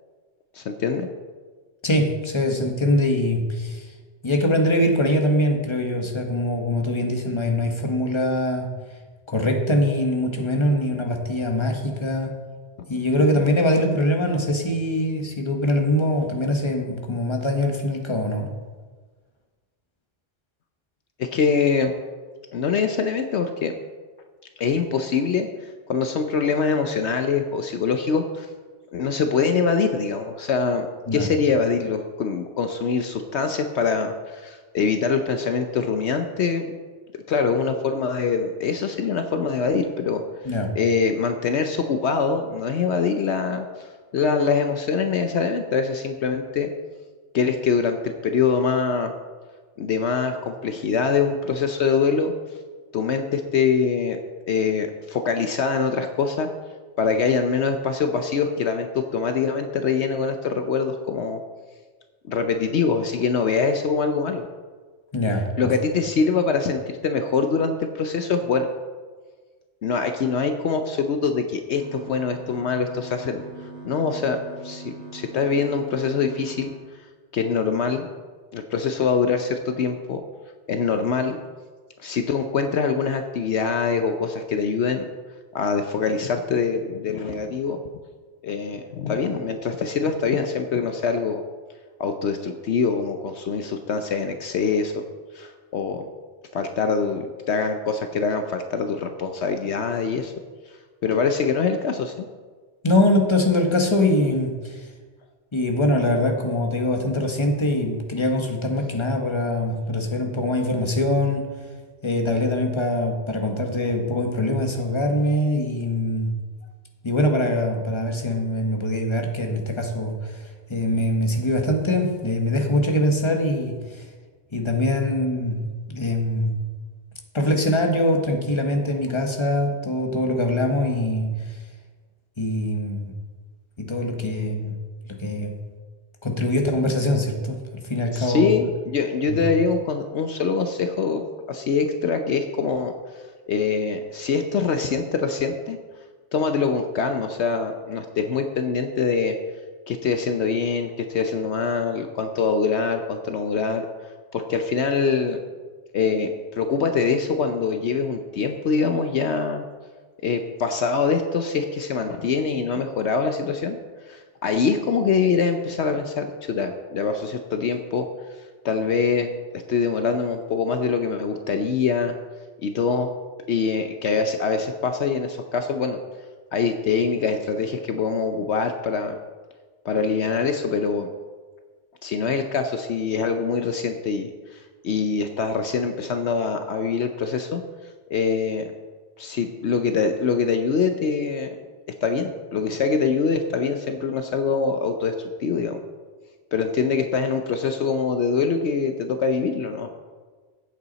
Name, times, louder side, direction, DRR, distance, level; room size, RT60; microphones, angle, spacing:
voice 1, 0.5-1.1 21.2-22.0 22.5-23.7 24.6-25.5 25.9-28.5 28.9-36.7 37.3-40.2 40.8-46.7 47.3-49.1 49.8-52.3 52.9-54.2 54.5-56.5 57.0-61.4 62.3-64.5 65.6-68.7 69.8-73.4 73.8-74.4 74.6-76.7 77.3-78.1 78.5-80.2 80.7-81.4 82.0-85.1 85.5-87.8 88.4-91.4 92.0-95.0 95.3-96.0 96.5-100.3 101.0-102.2 138.1-142.9 143.5-145.8 146.3-149.3 149.9-153.8 154.3-155.4 155.9-159.6 160.2-163.8 164.1-168.1 168.6-172.1 172.6-173.1 173.5-176.0 176.5-179.2 179.8-181.1 182.0-187.6 188.1-188.6 189.2-191.5 192.0-195.1 195.4-195.8 196.5-199.9, left 5 dB, 70° left, 6 dB, 1.0 m, -24 dB
voice 2, 1.8-3.9 4.2-8.7 9.3-12.4 12.9-18.5 31.1-31.3 40.4-40.7 65.1-65.7 102.8-104.8 105.5-111.5 112.0-116.3 117.0-124.1 124.5-126.6 127.3-131.3 132.4-133.1 133.8-134.7 135.1-135.6 136.2-138.5 139.3-139.4, left 1 dB, 25° left, 3 dB, 1.3 m, -23 dB
sound 1, 71.8-76.8, right 3 dB, 60° right, 2.5 m, -40 dB
15.0 x 8.4 x 4.1 m, 1.5 s
omnidirectional pair, 1.2 m